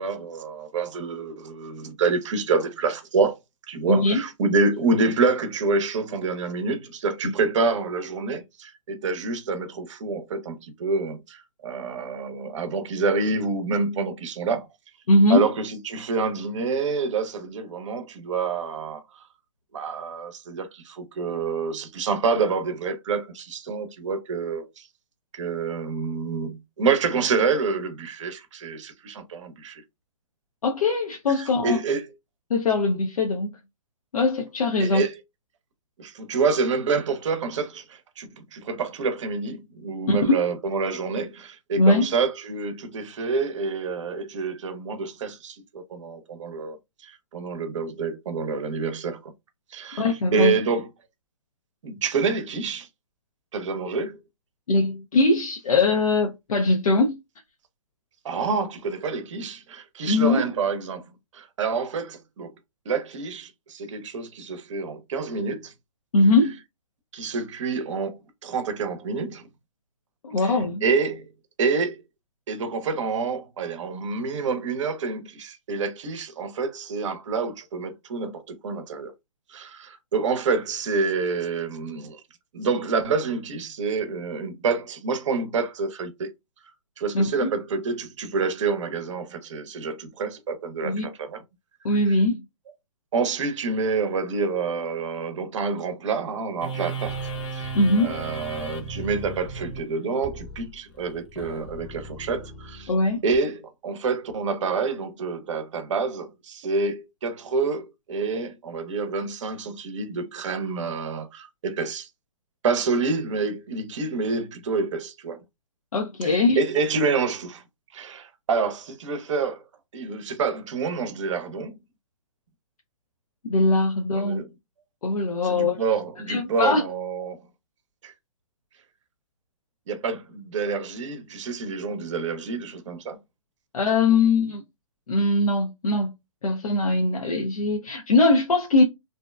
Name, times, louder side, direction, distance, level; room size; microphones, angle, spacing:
voice 1, 0.0-3.4 3.7-14.7 15.3-19.3 19.7-24.9 25.3-29.8 31.3-32.1 34.8-35.2 36.0-46.8 47.0-49.3 49.7-50.9 51.8-52.9 53.5-54.2 58.2-61.0 61.3-62.5 62.9-65.7 67.1-69.4 70.4-71.2 71.6-72.0 72.5-79.1 79.5-82.2 82.5-86.3 87.0-91.4 91.9-92.1 93.1-97.7 98.0-102.9 103.2-112.1 112.6-115.4 116.2-117.6 117.9-119.6 119.9-121.8 124.1-124.5 125.4-127.4 128.0-128.1 129.9-133.2, right 4 dB, 60° right, 0.7 m, -27 dB
voice 2, 3.9-4.2 15.1-15.4 30.6-31.8 32.5-33.5 34.1-35.1 40.1-40.3 41.8-42.1 50.0-50.5 54.7-57.2 60.1-60.4 66.1-66.6 70.2-70.8 87.1-87.5 90.8-91.1 91.8-92.4 97.7-98.2 102.9-103.2 115.9-116.6 123.4-124.4 125.0-125.8 126.3-126.8 133.7-134.6 135.1-136.1 136.4-138.8, left 2 dB, 80° left, 0.6 m, -21 dB
sound 1, 96.6-103.4, right 2 dB, 55° left, 1.0 m, -36 dB
2.7 x 2.1 x 2.2 m
hypercardioid pair, 135°, 18 cm